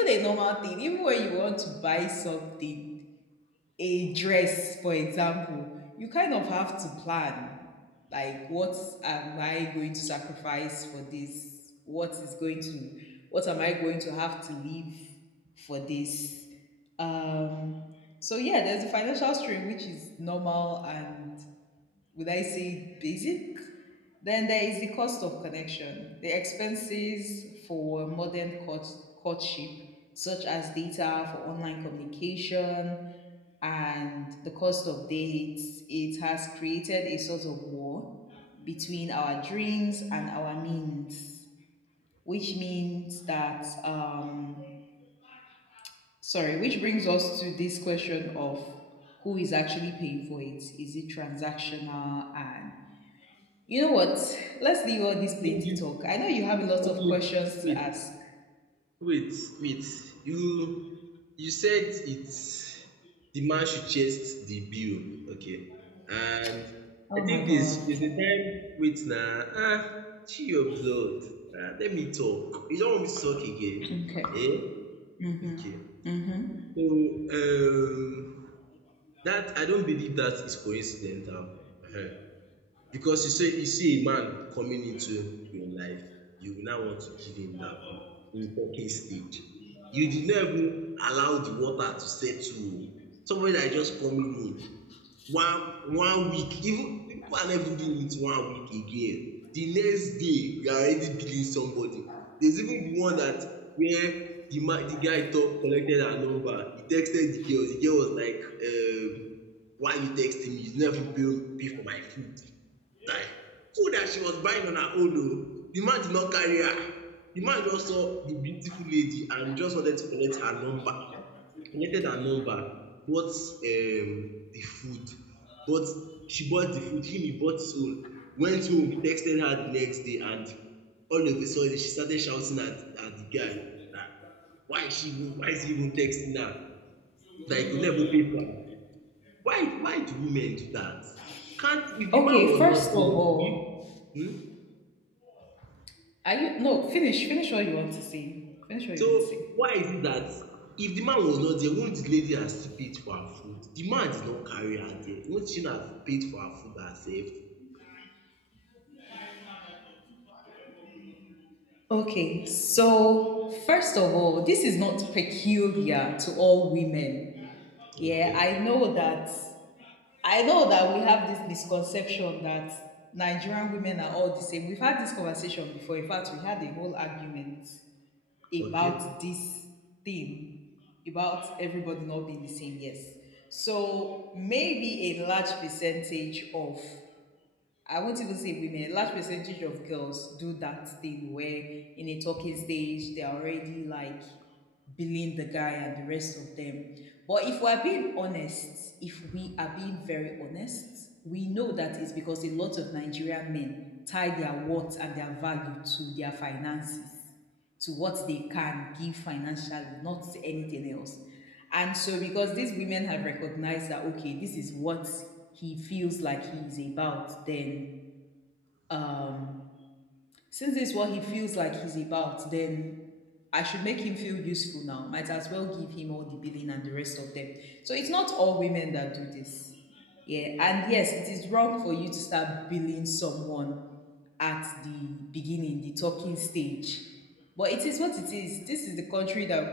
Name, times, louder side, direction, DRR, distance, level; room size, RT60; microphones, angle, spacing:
voice 1, 0.0-2.9 3.8-5.7 6.0-7.6 8.1-11.3 11.9-14.9 15.6-16.4 17.0-17.7 18.2-21.3 22.2-23.7 24.2-27.4 27.7-28.9 29.2-29.7 30.2-33.0 33.6-38.0 38.3-41.3 42.3-44.7 45.2-45.5 45.7-45.9 46.2-48.8 49.2-52.7 53.7-57.9 65.1-65.2 66.4-66.5 67.1-67.8 73.8-74.3 75.2-75.7 76.0-76.6 81.6-81.7 82.0-82.2 84.9-85.0 87.2-87.3 87.6-88.1 89.5-90.0 95.2-95.3 102.1-102.2 103.1-103.2 104.9-105.0 113.0-113.3 117.4-117.5 118.7-118.9 119.5-119.6 121.1-121.2 121.5-121.8 125.5-125.7 133.4-133.5 134.2-134.4 137.3-138.2 141.2-141.6 142.1-143.5 145.3-145.5 146.2-148.4 148.7-149.1 153.2-153.3 157.7-158.1 158.9-160.0 160.3-161.2 161.9-169.5 169.8-169.9 170.2-172.8 173.1-177.7 178.5-179.5 180.1-180.5 181.1-183.0 183.5-187.0 187.9-190.8 191.0-191.6 192.0-194.1 195.0-196.8 197.3-200.8 201.2-203.7 204.1-207.1 207.8-211.1 211.4-215.2 215.6-217.8 218.9-219.5 220.5-222.9 223.5-229.6 230.3-233.7 234.4-237.0 237.6-239.6, left 2 dB, 35° left, 6 dB, 0.7 m, -30 dB
voice 2, 55.4-55.8 56.8-57.2 57.6-57.8 59.0-60.8 61.4-62.8 63.3-65.6 66.1-66.7 67.2-69.9 70.3-71.2 71.5-73.9 74.3-74.6 75.4-75.8 76.8-78.4 79.2-81.5 81.8-82.1 82.9-86.0 86.4-88.0 88.3-89.4 89.9-92.9 93.3-94.6 95.3-99.2 99.5-102.1 102.4-103.4 103.8-104.2 104.5-109.2 109.8-112.3 113.1-113.3 113.7-115.5 115.7-116.9 117.3-121.1 121.7-122.7 123.1-124.3 124.5-125.1 125.7-125.9 126.3-128.0 128.4-130.5 131.1-133.6 133.9-134.1 134.7-136.6 137.5-138.6 139.4-141.0 141.6-143.6 144.1-144.4 149.0-157.3 167.9-168.4 178.6-179.0, right 4 dB, 85° right, 9 dB, 0.6 m, -29 dB
12.0 x 4.5 x 5.1 m, 1.4 s
head